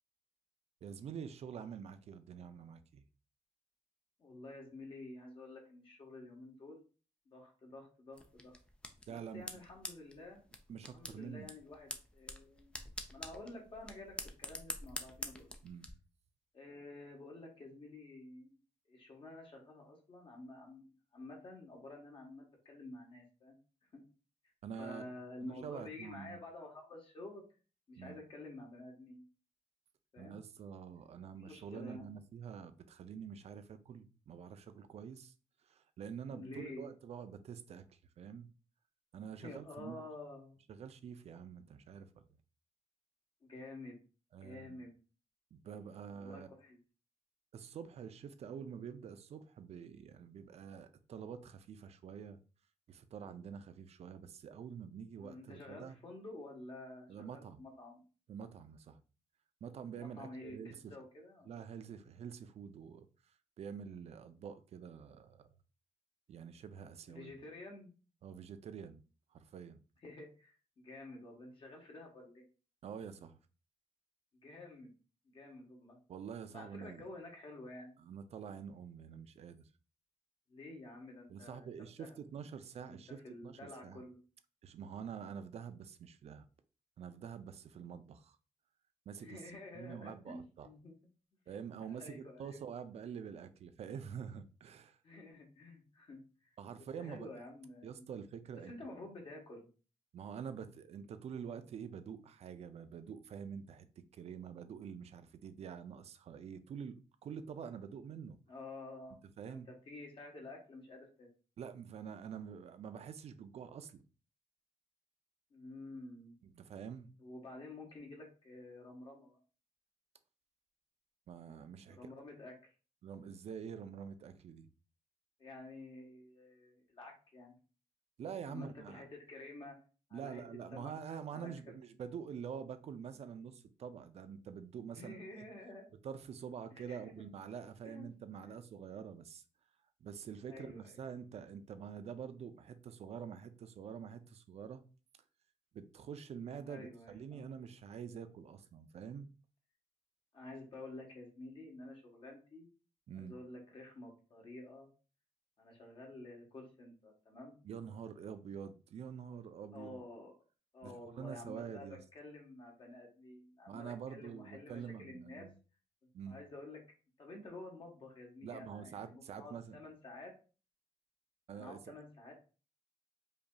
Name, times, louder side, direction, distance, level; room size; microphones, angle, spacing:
voice 1, 0.8-3.0 9.1-9.5 10.7-11.5 15.6-15.9 24.6-25.1 25.4-26.4 28.0-28.2 30.2-35.3 35.7-38.5 39.1-40.0 40.7-42.1 44.3-44.8 45.5-46.5 47.5-52.4 52.9-56.0 57.1-57.6 58.3-59.0 59.6-60.9 61.5-63.1 63.6-65.5 66.3-67.3 68.2-69.0 69.3-69.8 72.8-73.4 76.1-77.0 78.1-79.6 81.3-84.0 84.6-86.5 87.0-88.4 89.1-89.4 89.7-90.7 91.5-95.0 96.6-97.3 97.8-98.7 100.1-108.4 109.4-109.7 111.6-114.0 116.4-117.1 121.3-122.0 123.0-124.7 128.2-129.0 130.1-135.4 136.0-139.4 140.0-144.8 145.7-149.3 153.1-153.4 157.6-160.0 160.8-162.0 163.7-165.5 166.1-166.4 168.4-169.8 171.5-172.0, right 7 dB, 60° right, 0.4 m, -47 dB
voice 2, 4.2-6.8 7.3-8.6 9.1-10.4 10.9-12.8 13.1-15.5 16.5-18.6 18.9-20.8 21.1-23.6 23.9-24.0 24.7-27.4 27.9-29.3 30.1-30.4 31.4-32.1 36.3-36.9 39.4-40.6 43.4-43.9 44.4-44.9 46.1-46.8 55.2-58.0 60.0-61.6 67.1-67.9 70.0-72.4 74.4-74.9 75.2-76.0 76.5-78.0 80.5-81.7 82.0-82.2 82.8-84.2 89.2-91.0 91.8-92.6 95.0-98.1 98.6-99.7 108.5-109.2 109.5-111.3 115.5-116.3 117.2-119.4 121.9-122.7 125.4-127.5 128.5-129.7 130.1-130.4 130.7-130.9 131.3-131.5 134.9-135.8 136.7-137.1 137.8-138.1 138.4-138.5 140.5-141.0 146.6-147.4 150.3-152.7 153.2-154.9 155.6-157.5 159.7-160.3 160.7-161.9 162.1-165.5 166.3-166.8 167.2-170.3 171.5-172.3, left 2 dB, 45° left, 1.1 m, -50 dB
sound 1, 8.1-15.9, left 1 dB, 10° left, 0.5 m, -47 dB
5.0 x 2.7 x 2.3 m
wide cardioid pair, 130°, 12 cm